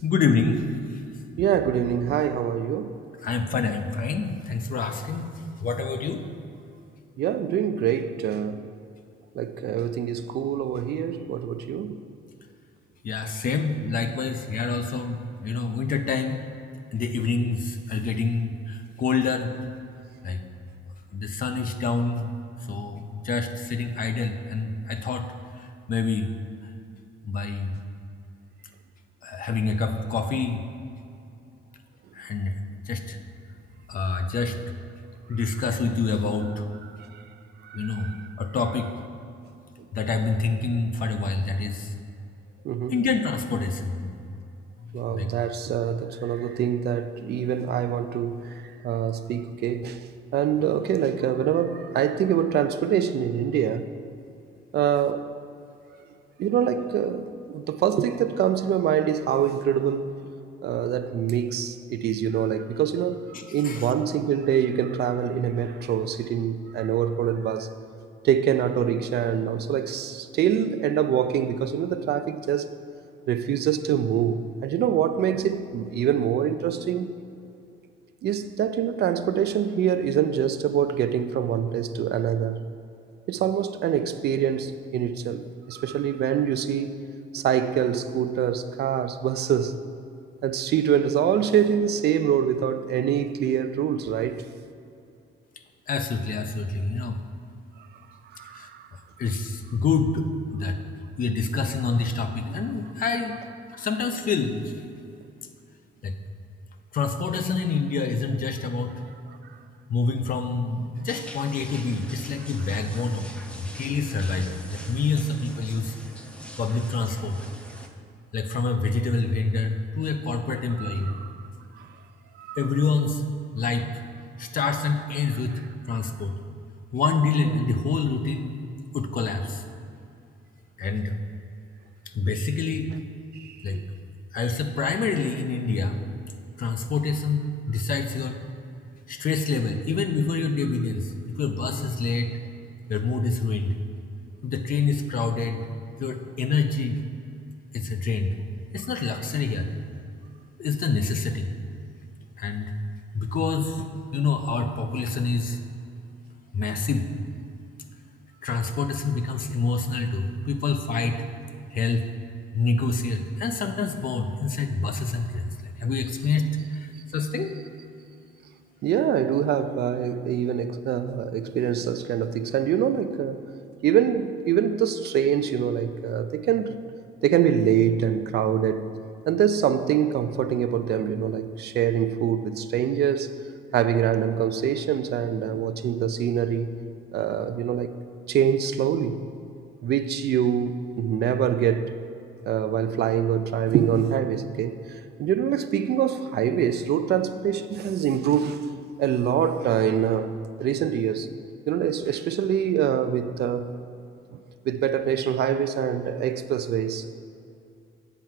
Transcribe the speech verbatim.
Good evening. Yeah, good evening. Hi, how are you? I'm fine. I'm fine. Thanks for asking. What about you? Yeah, I'm doing great. Uh, like uh, everything is cool over here. What about you? Yeah, same. Likewise, here also, you know, winter time, the evenings are getting colder. Like the sun is down, so just sitting idle. And I thought maybe by having a cup of coffee and just uh, just discuss with you about you know a topic that I've been thinking for a while, that is Mm-hmm. Indian transportation. Wow, Like that's uh, that's one of the things that even I want to uh, speak. Okay, and uh, okay, like uh, whenever I think about transportation in India, uh, you know like uh, the first thing that comes in my mind is how incredible uh, that mix it is, you know like because you know in one single day you can travel in a metro, sit in an overcrowded bus, take an auto rickshaw, and also like still end up walking because you know the traffic just refuses to move. And you know what makes it even more interesting is that you know transportation here isn't just about getting from one place to another. It's almost an experience in itself, especially when you see cycles, scooters, cars, buses, and street vendors all sharing the same road without any clear rules, right? absolutely, absolutely. You know, it's good that we are discussing on this topic, and I sometimes feel like transportation in India isn't just about moving from just point A to B. It's like the backbone of daily survival. Like millions of people use public transport, like from a vegetable vendor to a corporate employee. Everyone's life starts and ends with transport. One delay and the whole routine would collapse. And basically, like I would say, primarily in India, transportation decides your stress level even before your day begins. If your bus is late, your mood is ruined. If the train is crowded, your energy is drained. It's not luxury here, it's the necessity. And because you know our population is massive, transportation becomes emotional too. People fight, help, negotiate, and sometimes bond inside buses and trains. Like, have you experienced such thing? Yeah, I do have uh, even ex- uh, experienced such kind of things, and you know, like uh, even even the trains, you know, like uh, they can they can be late and crowded, and there's something comforting about them, you know, like sharing food with strangers, having random conversations, and uh, watching the scenery, uh, you know, like change slowly, which you never get uh, while flying or driving on highways. Okay, and you know, like speaking of highways, road transportation has improved a lot uh, in uh, recent years. You know, es- especially uh, with uh, with better national highways and expressways.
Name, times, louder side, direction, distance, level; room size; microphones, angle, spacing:
voice 1, 0.0-0.6 3.2-5.3 5.6-6.3 13.0-16.5 16.9-19.5 20.2-20.4 21.1-22.3 22.7-25.3 25.6-26.4 27.2-27.7 29.2-30.6 32.1-32.6 32.9-33.2 33.9-34.6 35.3-36.6 37.7-38.9 39.9-41.9 42.9-44.1 44.8-45.3 63.3-63.9 95.9-97.2 98.5-98.7 99.2-100.2 100.5-100.8 101.2-103.3 103.7-104.7 106.0-106.1 106.9-108.9 109.9-115.9 116.6-117.4 118.3-121.1 122.6-123.2 123.5-123.9 124.4-125.6 125.9-126.3 126.9-128.6 128.9-129.6 130.8-131.1 132.1-132.9 133.6-133.8 134.3-136.0 136.6-138.4 139.1-142.3 142.9-143.8 144.4-145.6 146.0-147.0 147.7-148.3 148.7-149.7 150.6-151.5 152.4-152.7 153.1-153.9 154.1-155.6 156.5-157.1 158.4-161.2 161.7-162.1 162.5-167.5, left 4 dB, 45° left, 0.6 m, -27 dB
voice 2, 1.4-2.9 7.2-8.6 9.3-12.0 37.1-37.2 37.6-38.3 42.6-43.0 44.9-48.5 48.8-53.9 54.7-55.2 56.4-60.1 60.6-63.2 63.5-67.7 68.2-72.7 73.3-77.1 78.2-82.6 83.3-86.9 87.3-89.8 90.4-94.4 98.4-98.9 112.7-112.9 120.8-121.4 121.8-121.9 122.4-122.7 133.3-133.8 168.8-173.4 173.8-176.8 177.2-178.9 179.3-183.3 183.7-186.7 187.1-187.9 188.3-189.2 189.8-191.9 192.5-194.8 195.2-198.6 199.0-200.3 200.6-201.3 201.7-203.7 204.7-207.0, right 9 dB, 60° right, 0.4 m, -25 dB
sound 1, 111.1-117.9, left 1 dB, 5° left, 0.6 m, -43 dB
7.9 x 7.4 x 4.6 m
cardioid pair, 130°, 19 cm